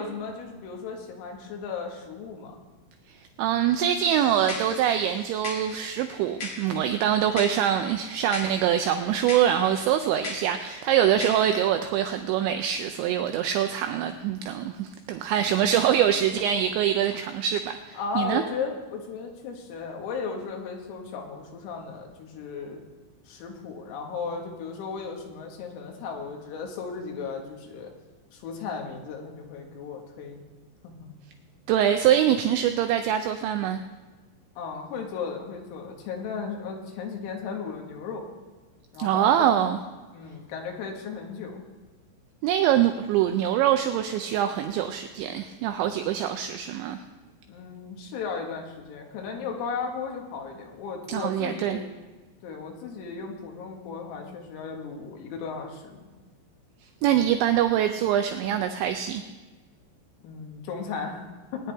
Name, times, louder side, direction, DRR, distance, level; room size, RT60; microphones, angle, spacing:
voice 1, 0.0-2.6 18.0-22.8 23.3-27.9 28.3-30.4 30.8-31.1 34.6-38.3 38.9-39.6 40.1-41.6 47.5-51.8 52.4-56.1 60.2-61.7, left 5 dB, 85° left, 1 dB, 4.4 m, -35 dB
voice 2, 3.1-18.4 31.7-33.8 39.0-39.8 42.4-47.0 51.1-51.8 57.0-59.2, right 10 dB, 85° right, 7 dB, 2.6 m, -24 dB
Crash & Snap, 4.0-11.7, left 3 dB, 50° left, 2.7 m, -40 dB
22.0 x 10.0 x 3.4 m, 1.3 s
omnidirectional pair, 5.9 m